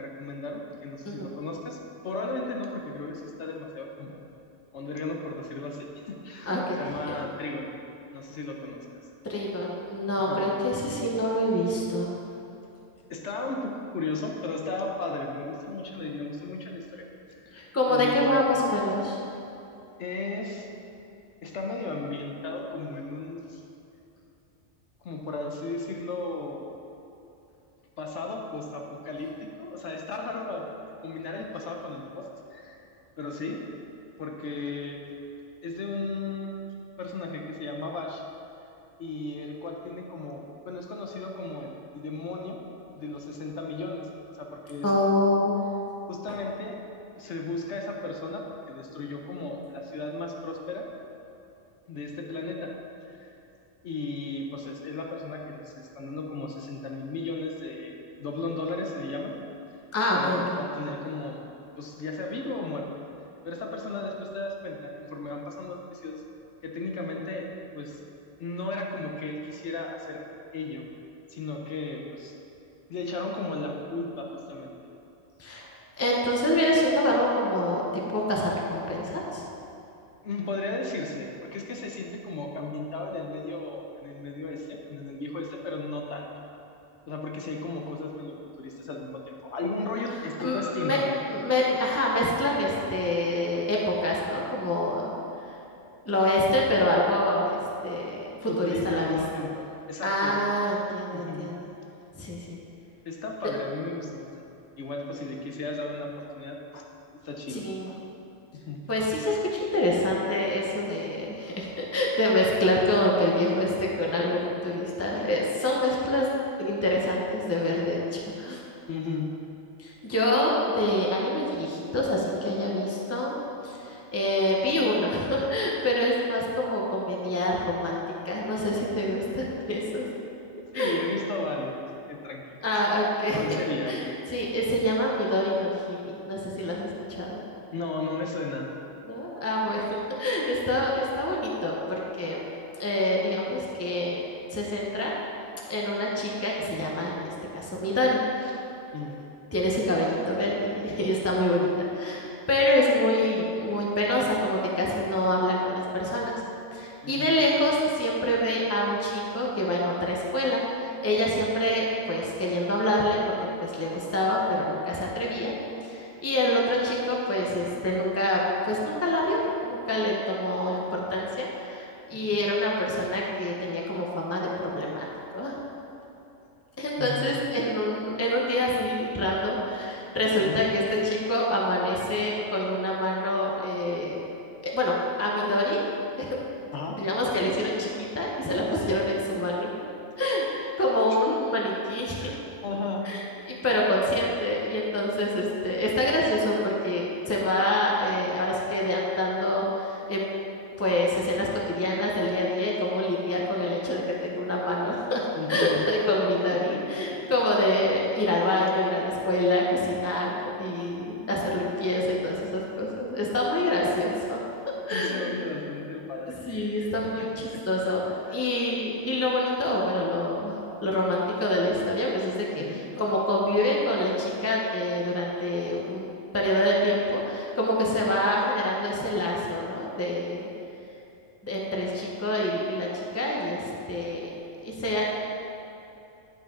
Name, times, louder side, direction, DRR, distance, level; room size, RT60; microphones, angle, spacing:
voice 1, 0.0-1.8 2.0-4.2 4.7-7.7 8.1-8.8 10.1-10.5 13.1-17.0 17.3-17.5 17.9-18.3 20.0-20.7 21.4-23.6 25.0-26.7 28.0-30.7 31.0-32.8 33.2-33.7 34.2-35.0 35.6-36.5 37.0-38.2 39.0-42.6 42.9-44.1 44.4-44.9 46.1-46.8 47.2-50.9 51.9-52.8 53.1-53.3 53.8-59.3 60.1-61.4 61.8-62.9 63.4-66.1 66.6-67.5 67.7-68.0 68.4-70.2 70.5-70.9 71.3-72.3 72.9-74.8 80.2-86.3 87.1-91.1 98.4-100.4 101.1-101.6 103.0-104.4 104.8-106.9 107.2-108.0 108.5-108.9 118.9-119.4 130.7-131.8 132.1-132.9 133.3-133.9 137.2-137.3 137.7-138.7 148.9-149.2 157.0-157.3 172.1-172.2 177.0-177.5 180.4-180.6 186.7-187.0 187.4-187.5 191.3-191.4 192.1-193.1 205.3-205.9 206.5-206.8 208.3-208.5 214.9-216.4 216.8-217.6 218.3-218.4 222.5-222.9, left 3 dB, 70° left, 1 dB, 1.0 m, -35 dB
voice 2, 6.5-7.1 9.3-12.1 17.5-19.2 44.8-45.6 59.9-60.6 75.4-75.7 76.0-79.4 90.4-91.0 91.3-95.1 96.0-99.2 100.0-101.7 102.2-102.6 107.5-107.9 108.9-116.3 116.6-118.6 119.8-123.3 123.6-128.0 128.2-130.1 130.7-131.0 132.6-133.4 133.9-137.4 139.0-142.4 142.8-144.2 144.5-145.1 145.7-148.5 149.5-156.4 156.7-163.3 163.6-165.5 165.8-175.1 175.3-175.6 176.8-184.2 184.6-185.8 186.2-186.3 186.9-189.7 190.2-192.3 193.0-200.2 200.8-210.3 210.6-214.4 214.8-215.3 216.5-218.0 218.3-222.6 223.0-226.1 226.3-230.5 231.4-234.3 234.6-235.1, left 1 dB, 15° left, -2 dB, 0.7 m, -26 dB
9.7 x 5.4 x 3.7 m, 2.8 s
omnidirectional pair, 1.3 m